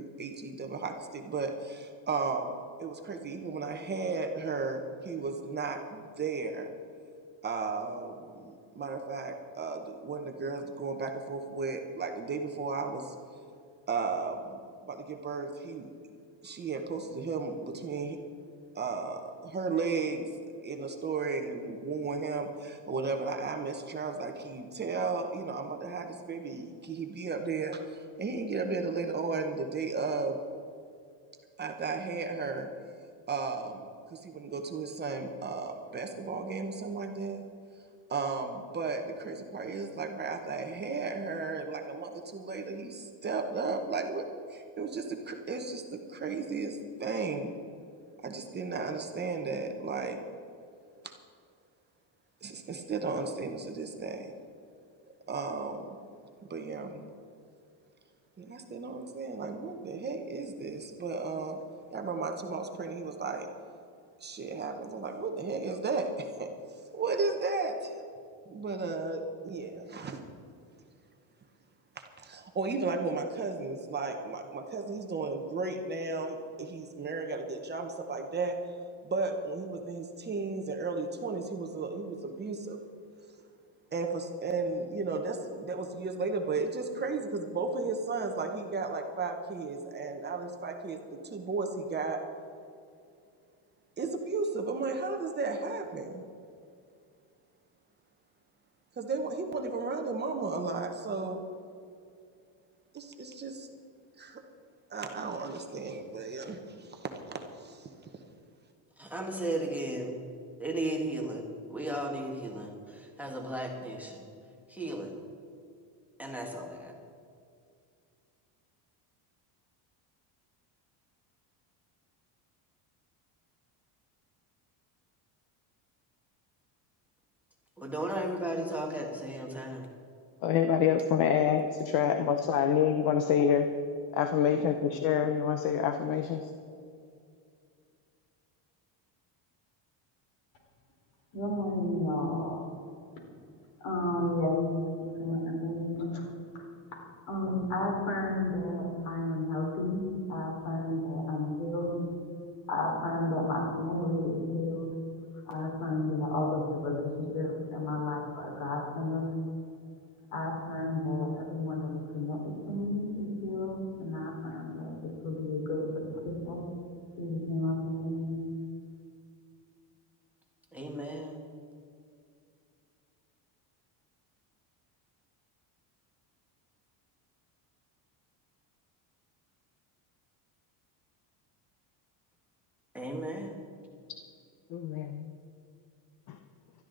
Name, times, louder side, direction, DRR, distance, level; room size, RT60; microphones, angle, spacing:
voice 1, 0.0-6.7 7.4-13.1 13.9-14.6 14.9-15.9 16.4-18.2 18.7-20.3 20.6-30.4 31.6-32.7 33.3-37.4 38.1-44.2 44.5-47.5 48.2-50.2 51.0-51.1 52.4-54.3 55.3-56.0 56.5-57.1 58.4-61.6 61.9-63.5 64.2-66.5 66.9-67.9 68.5-70.2 71.9-78.6 79.0-82.8 83.9-92.2 94.0-96.2 99.0-101.4 102.9-103.7 104.2-104.4 104.9-108.1, right 4 dB, 20° right, 4 dB, 1.0 m, -34 dB
voice 2, 109.0-110.2 110.6-114.2 114.7-115.1 116.2-116.9 127.8-129.9 170.7-171.4 182.9-183.5, right 1 dB, 5° right, -1 dB, 1.5 m, -35 dB
voice 3, 130.4-133.7 134.1-136.5 184.7-185.3 186.3-186.4, left 8 dB, 50° left, 8 dB, 0.8 m, -26 dB
voice 4, 141.3-142.6 143.8-144.6 145.0-146.2 147.3-150.0 150.3-152.0 152.7-154.9 155.4-159.2 160.3-166.6 167.2-168.4, left 2 dB, 80° left, 0 dB, 4.6 m, -32 dB
20.5 x 13.0 x 3.9 m, 2.4 s
cardioid pair, 160°, 48 cm